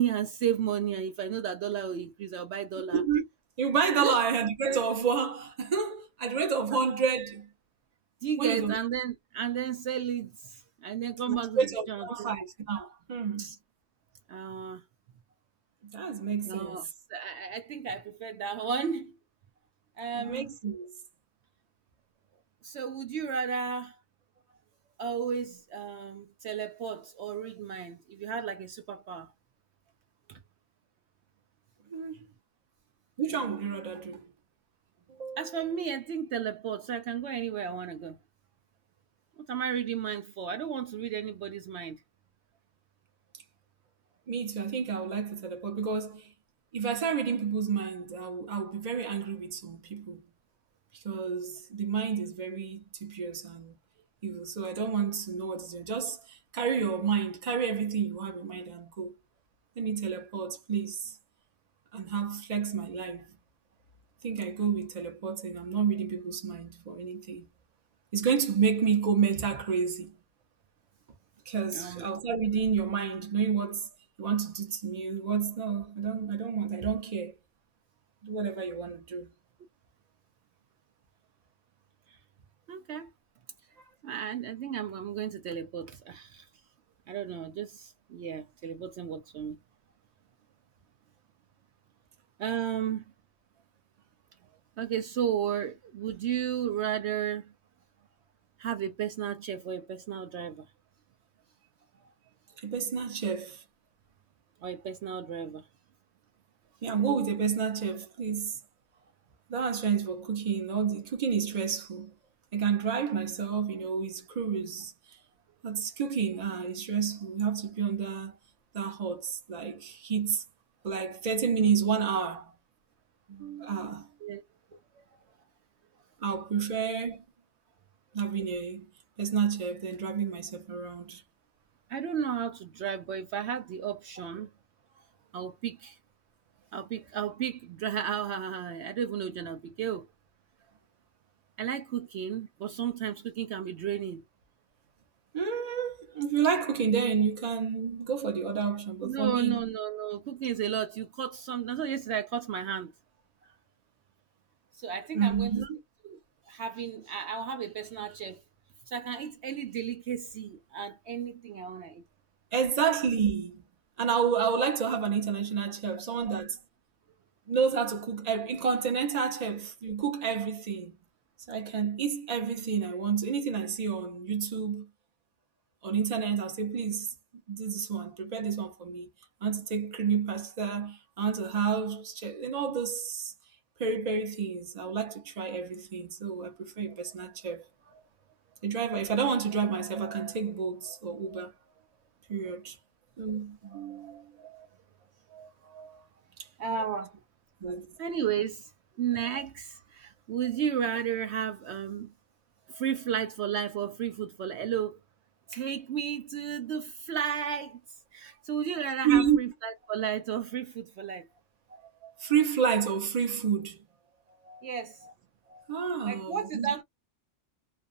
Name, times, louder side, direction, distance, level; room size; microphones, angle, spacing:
voice 1, 0.0-3.0 4.0-4.2 6.7-6.8 8.2-12.4 13.4-13.6 14.3-14.8 16.4-16.8 17.1-19.1 20.0-20.5 22.6-24.0 25.0-29.3 30.3-30.4 35.4-38.2 39.4-42.0 71.7-72.1 82.1-82.2 82.7-83.1 84.0-86.5 87.1-89.6 92.4-93.0 94.8-97.5 98.6-100.7 102.0-102.1 104.6-105.6 124.2-124.4 124.9-125.0 131.9-134.5 135.3-136.0 136.7-140.1 141.6-144.2 149.0-152.9 154.7-155.5 156.0-156.2 156.5-158.4 158.9-162.0 196.6-197.1 198.0-198.7 199.0-202.1 202.7-205.0 205.5-207.8 208.1-211.3 214.6-215.1 216.0-216.8, right 8 dB, 70° right, 0.8 m, -33 dB
voice 2, 2.9-3.2 3.6-7.5 8.4-8.7 11.3-13.5 15.8-16.9 20.1-20.9 31.9-32.2 33.2-34.3 35.2-35.4 44.3-46.3 46.7-50.2 50.9-53.7 54.2-59.1 59.8-61.1 61.9-63.3 64.2-67.5 68.1-70.1 71.5-73.9 74.2-77.3 78.2-79.3 102.6-103.6 106.8-108.6 109.5-112.1 112.5-114.9 115.6-118.4 118.7-120.4 120.8-122.5 123.3-124.1 126.2-127.2 128.1-128.9 129.2-131.2 145.3-149.6 155.1-155.8 162.5-163.6 164.0-166.6 167.5-170.9 171.5-174.9 175.8-177.1 177.5-179.1 179.4-183.3 183.8-187.6 188.6-191.5 192.3-192.8 193.2-194.7 195.3-196.0 197.6-197.9 209.0-209.4 211.7-213.8 214.4-214.7 215.0-215.1 215.5-216.7, right 7 dB, 40° right, 0.8 m, -30 dB
2.5 x 2.3 x 2.5 m
omnidirectional pair, 1.2 m